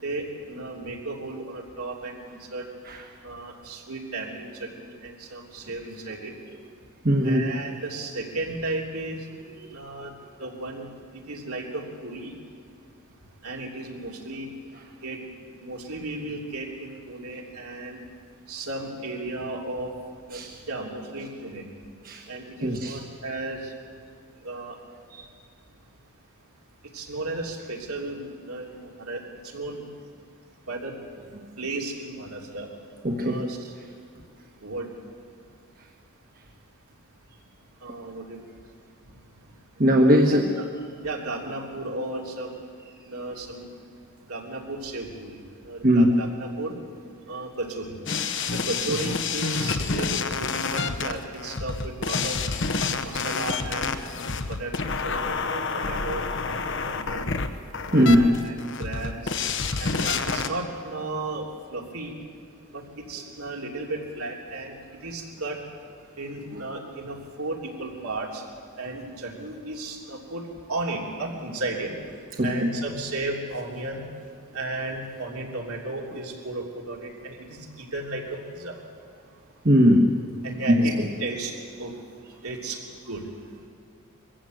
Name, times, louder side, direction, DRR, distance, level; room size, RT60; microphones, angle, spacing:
voice 1, 0.0-2.7 3.2-6.3 7.2-9.3 9.7-10.1 10.4-12.3 13.4-14.5 15.0-15.2 15.5-18.0 18.5-19.9 20.3-21.6 22.2-23.7 24.4-24.8 25.1-25.3 26.9-29.8 30.7-30.9 31.6-32.7 33.2-33.7 34.6-34.9 37.8-38.4 40.1-40.2 41.0-42.6 43.1-43.7 44.3-46.8 47.3-48.0 48.5-52.4 52.9-56.5 56.8-57.3 57.9-59.2 59.8-62.1 62.7-64.8 65.0-65.6 66.2-68.4 68.8-74.0 74.5-78.7 80.4-82.0 82.4-82.8 83.0-83.2, right 2 dB, 80° right, -1 dB, 3.3 m, -34 dB
voice 2, 7.0-7.4 9.6-9.7 20.3-20.5 22.0-22.2 22.6-23.0 33.0-33.4 39.8-40.5 45.8-46.1 48.9-49.0 57.9-58.2 66.5-66.6 72.4-72.7 79.6-80.1 80.8-81.1, equal, 40° right, 1 dB, 1.4 m, -20 dB
sound 1, 48.1-60.5, left 4 dB, 55° left, 1.0 m, -28 dB
23.0 x 15.0 x 7.9 m, 2.2 s
head